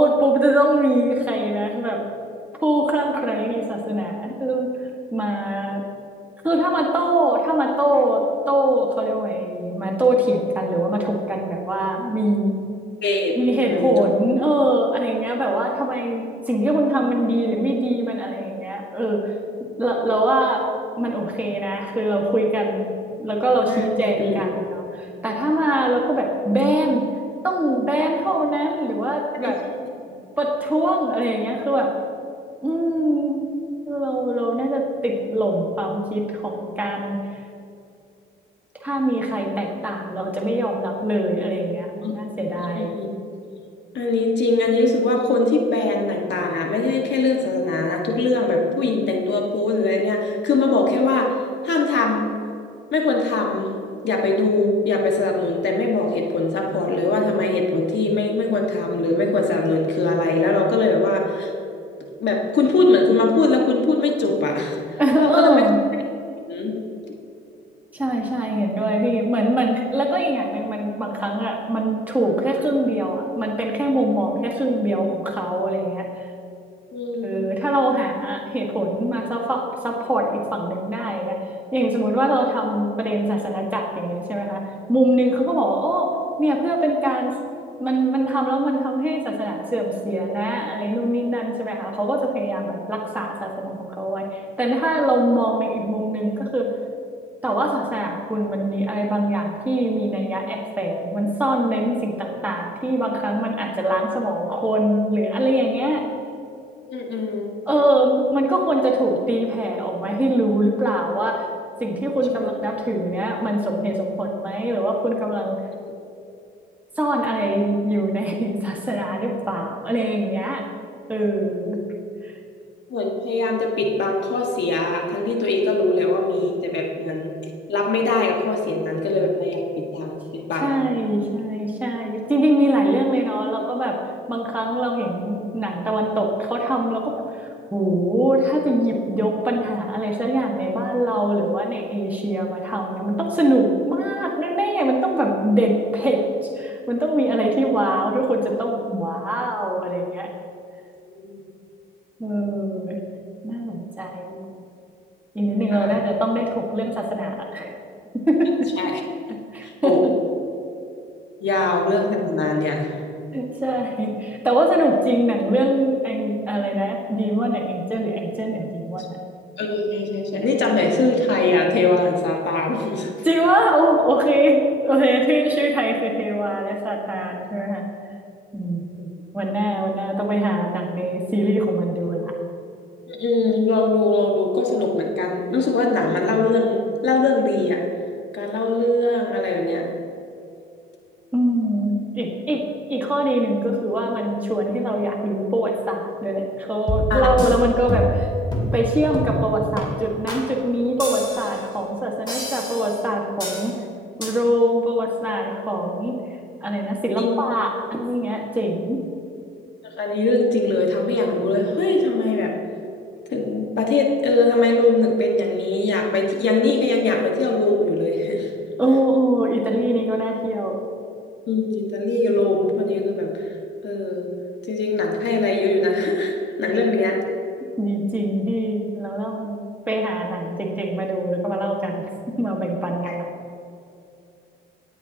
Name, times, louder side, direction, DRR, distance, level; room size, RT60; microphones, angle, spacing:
voice 1, 0.0-2.0 2.6-4.7 5.1-5.8 6.4-12.5 13.4-19.3 19.8-20.7 21.0-22.9 23.2-27.1 27.4-29.6 30.4-31.9 32.6-33.5 33.9-37.2 38.8-42.9 65.0-65.8 67.9-76.1 77.2-81.4 81.7-84.6 84.9-86.1 86.4-87.3 87.8-96.7 97.4-106.1 107.7-111.5 111.8-115.6 117.0-120.6 121.1-121.8 122.2-122.3 130.5-134.0 134.3-150.3 152.2-153.0 153.4-154.5 155.4-157.8 158.3-158.7 159.3-160.1 163.3-169.2 173.3-177.8 178.5-178.9 179.3-182.3 191.3-198.3 198.7-203.8 204.2-206.2 206.6-209.0 218.8-220.8 227.8-229.6 229.9-233.3, right 1 dB, 10° right, -1 dB, 1.7 m, -22 dB
voice 2, 13.0-14.1 23.7-24.4 29.4-29.6 42.0-42.2 42.6-43.1 43.9-51.4 51.6-52.3 52.9-53.7 54.0-61.5 62.2-65.7 66.5-66.8 76.9-77.4 106.9-107.5 112.3-112.5 122.9-127.3 127.7-130.8 151.2-151.4 155.7-156.0 158.8-159.0 159.6-160.2 161.4-163.0 169.0-169.1 169.6-173.1 179.0-179.1 183.1-187.8 188.3-189.9 197.1-197.3 207.2-207.3 209.8-212.5 213.3-218.5 221.5-223.3 223.8-224.3 224.7-227.2 233.0-233.2, left 3 dB, 60° left, 1 dB, 1.7 m, -21 dB
sound 1, 196.9-197.6 197.9-198.2 198.5-198.8 199.1-199.4 199.8-199.9 200.3-200.4 201.0-201.6 202.3-203.0 203.4-203.7 204.2-204.3, left 1 dB, 20° left, 2.7 m, -26 dB
18.5 x 8.4 x 2.9 m, 2.6 s
cardioid pair, 90°, 20 cm